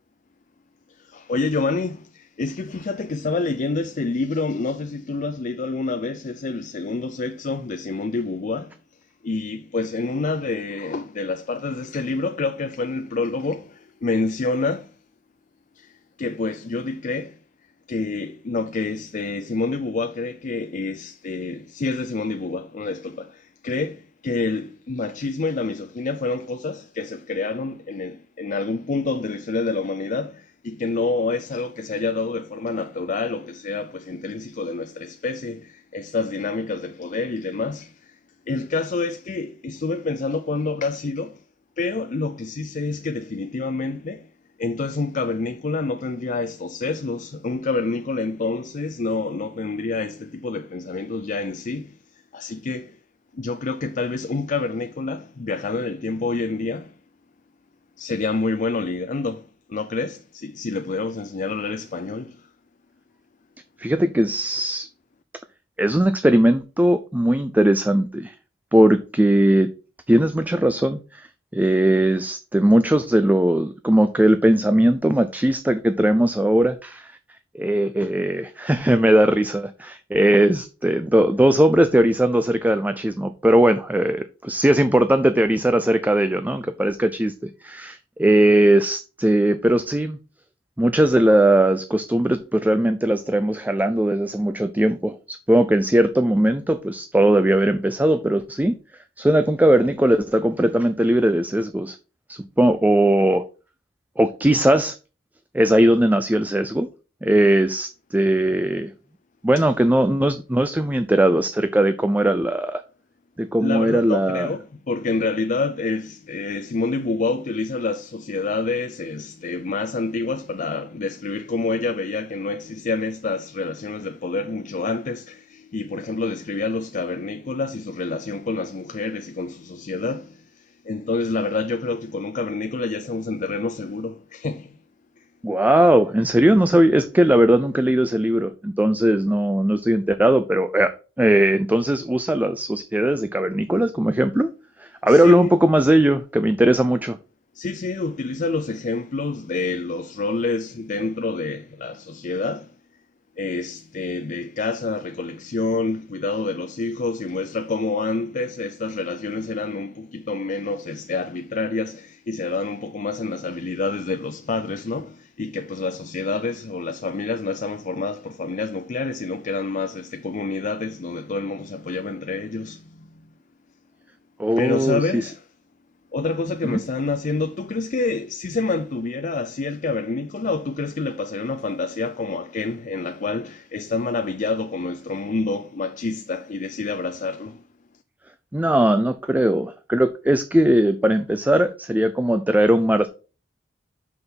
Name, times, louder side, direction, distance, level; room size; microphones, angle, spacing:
voice 1, 0.9-8.8 9.2-15.0 15.7-15.9 16.2-17.4 17.9-38.2 38.5-41.4 41.8-44.3 44.6-52.0 52.3-53.0 53.3-57.0 58.0-62.5 113.6-134.8 145.1-145.5 147.5-152.7 153.4-173.3 174.6-175.4 176.1-187.6, left 3 dB, 45° left, 0.5 m, -27 dB
voice 2, 63.8-64.9 65.8-68.3 68.7-69.7 70.1-71.3 71.5-77.1 77.5-90.2 90.8-98.8 99.2-102.0 102.3-103.4 104.2-104.9 105.5-106.9 107.2-108.9 109.4-112.8 113.4-114.5 135.4-140.9 141.2-144.5 144.8-147.2 174.4-175.3 176.6-176.8 188.5-193.1, right 1 dB, 10° right, 0.4 m, -19 dB
6.1 x 5.5 x 5.7 m
head